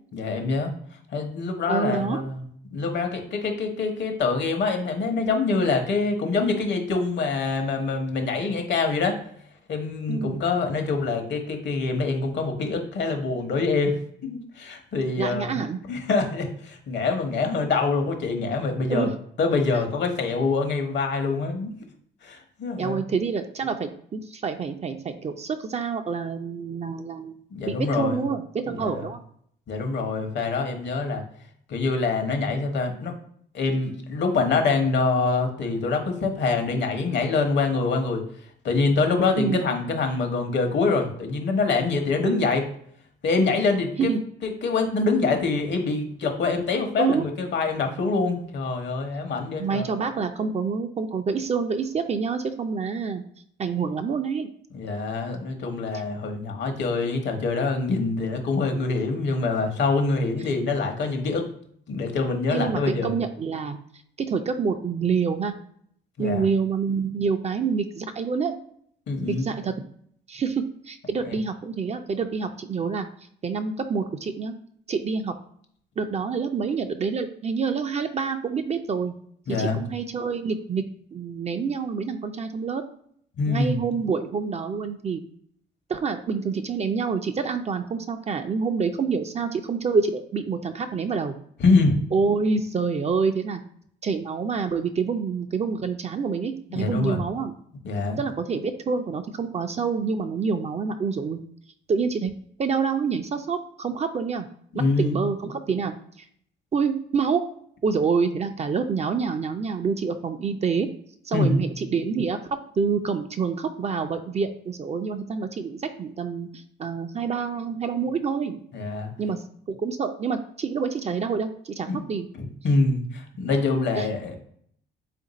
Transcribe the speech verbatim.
Dạ em nhớ. Ê, lúc đó Ừ là đó. lúc đó cái cái cái cái cái cái tựa game á em em thấy nó giống như là cái cũng giống như cái dây chung mà mà mà, mà nhảy nhảy cao vậy đó. Em Ừ. cũng có nói chung là cái cái cái game đó em cũng có một ký ức khá là buồn đối với em. Thì Ngã ngã ờ, hả? ngã mà ngã hơi đau luôn, có chị ngã mà bây giờ Ui. tới bây giờ có cái sẹo ở ngay vai luôn á. Eo ơi, thế thì là chắc là phải phải phải phải phải kiểu xước da hoặc là là là Dạ bị đúng vết thương rồi. đúng không? Vết thương hở Dạ. đúng không? Dạ đúng rồi, pha đó em nhớ là kiểu như là nó nhảy theo ta nó em lúc mà nó đang đo thì tụi nó cứ xếp hàng để nhảy nhảy lên qua người qua người. Tự nhiên tới lúc đó thì cái Ừ. thằng cái thằng mà gần kề cuối rồi tự nhiên nó nó làm gì thì nó đứng dậy. Thì em nhảy lên thì cái cái cái quán nó đứng dậy thì em bị chật qua em té một phát là Ừ. người cái vai em đập xuống luôn. Trời ơi ám ảnh dễ May sợ. cho bác là không có không có gãy xương gãy xiếc gì nhá chứ không là ảnh hưởng lắm luôn đấy. Dạ, nói chung là hồi nhỏ chơi cái trò chơi đó nhìn thì nó cũng hơi nguy hiểm nhưng mà, mà sau nguy hiểm thì nó lại có những ký ức để cho mình nhớ Ê, lại nhưng mà tới bây cái giờ. công nhận là cái thời cấp một mình liều ha, mình Dạ. liều mà mình nhiều cái mình nghịch dại luôn đấy, Ừ, nghịch ừ. dại thật. Cái đợt đi học cũng thế á, cái đợt đi học chị nhớ là cái năm cấp một của chị nhá, chị đi học đợt đó là lớp mấy nhỉ, đợt đấy là hình như là lớp hai lớp ba cũng biết biết rồi, thì chị Dạ. cũng hay chơi nghịch nghịch ném nhau với mấy thằng con trai trong lớp. Ừ. Ngay hôm buổi hôm đó luôn thì tức là bình thường chị chơi ném nhau thì chị rất an toàn không sao cả, nhưng hôm đấy không hiểu sao chị không chơi chị lại bị một thằng khác ném vào đầu. Ừ. Ôi trời ơi, thế là chảy máu, mà bởi vì cái vùng cái vùng gần trán của mình ấy là cái Dạ vùng đúng nhiều rồi. máu à. Dạ. Tức là có thể vết thương của nó thì không quá sâu nhưng mà nó nhiều máu em ạ. U rồi, tự nhiên chị thấy cái đau đau ấy nhảy xót xót, không khóc luôn nha, Ừ. mắt tỉnh bơ không khóc tí nào. Ui máu, ui rồi, thế là cả lớp nháo nhào nháo nhào đưa chị vào phòng y tế. Xong rồi mẹ chị đến thì á, khóc từ cổng trường khóc vào bệnh viện. Ui dồi ôi, nhưng mà thật ra nó chỉ bị rách khoảng tầm ờ, hai ba hai ba mũi thôi, Dạ. nhưng mà cũng cũng sợ, nhưng mà chị lúc ấy chị chả thấy đau rồi đâu, chị chả khóc gì. Ừ. Nói chung là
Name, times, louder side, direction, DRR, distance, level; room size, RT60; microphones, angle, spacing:
voice 1, 0.1-0.7 1.1-2.4 2.7-9.2 9.7-15.6 15.9-19.1 19.4-21.7 22.2-23.0 27.5-28.2 28.7-29.1 29.7-31.2 31.7-33.1 33.5-38.2 38.6-42.7 43.2-44.1 44.4-49.8 54.7-61.5 61.9-63.2 66.2-66.5 69.1-69.5 71.2-71.4 79.5-79.8 83.4-83.8 91.6-92.0 96.7-97.2 97.8-98.2 104.7-105.2 111.3-111.6 118.7-119.1 121.9-122.0 122.4-124.4, left 3 dB, 65° left, 5 dB, 0.9 m, -25 dB
voice 2, 1.7-2.3 10.1-10.4 15.2-15.8 18.9-19.1 22.8-27.4 27.7-29.2 39.4-39.7 44.0-44.2 47.0-47.3 49.6-53.2 53.6-54.5 62.5-63.8 64.3-65.5 66.2-68.6 69.3-69.7 70.3-73.1 73.4-74.5 74.9-75.3 76.0-79.1 79.5-80.8 81.1-82.8 83.5-85.2 85.9-91.3 92.1-93.6 94.0-97.5 98.2-101.4 101.9-102.3 102.6-104.5 105.0-105.9 106.7-107.4 107.8-110.9 111.2-112.4 112.8-118.6 119.2-119.4 119.7-122.3 124.0-124.1, right 5 dB, 35° right, 8 dB, 0.4 m, -27 dB
3.6 x 2.5 x 4.0 m, 0.65 s
cardioid pair, 90°, 20 cm